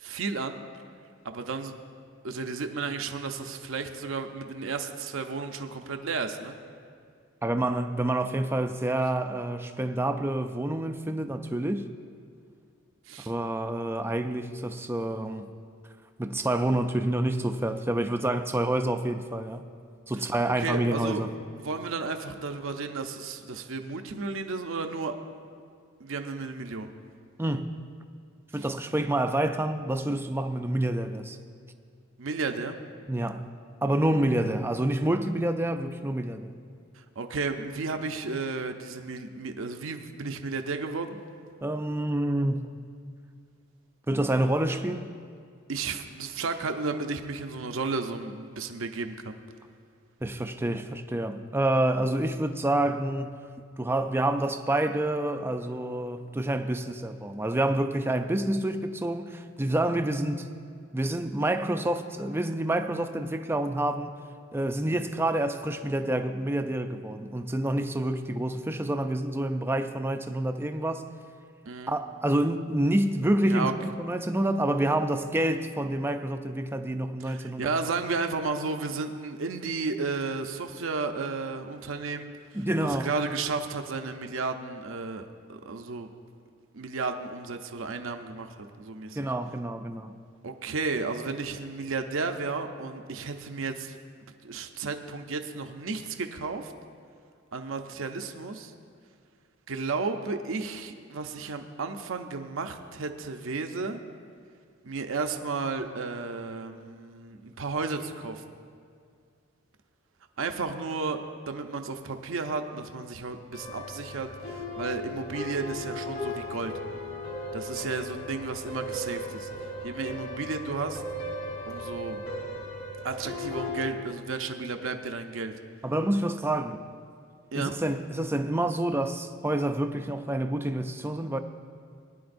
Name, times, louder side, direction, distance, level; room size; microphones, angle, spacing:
voice 1, 0.0-0.6 1.2-1.7 2.2-6.6 13.1-13.3 20.6-21.2 21.6-25.1 26.0-26.9 32.2-32.8 37.0-41.2 45.7-49.4 71.7-71.9 73.5-73.7 77.2-86.1 86.7-89.2 90.4-94.0 94.4-96.7 97.5-98.7 99.7-104.0 104.8-108.4 110.4-111.2 111.5-116.7 117.5-119.5 119.8-121.0 121.6-122.2 123.0-125.5 127.5-127.8, right 4 dB, 70° right, 0.7 m, -33 dB
voice 2, 7.4-11.8 13.3-15.5 16.2-19.7 20.1-21.3 27.4-27.7 28.5-31.4 33.1-33.4 33.8-36.5 41.6-42.7 44.1-45.1 50.2-53.3 53.8-60.5 60.9-64.1 64.5-71.0 71.9-77.7 82.5-83.1 89.2-90.1 125.8-126.8 127.5-131.4, right 1 dB, 10° right, 0.5 m, -28 dB
sound 1, 113.5-123.9, left 1 dB, 45° left, 2.3 m, -36 dB
20.0 x 10.0 x 2.6 m
head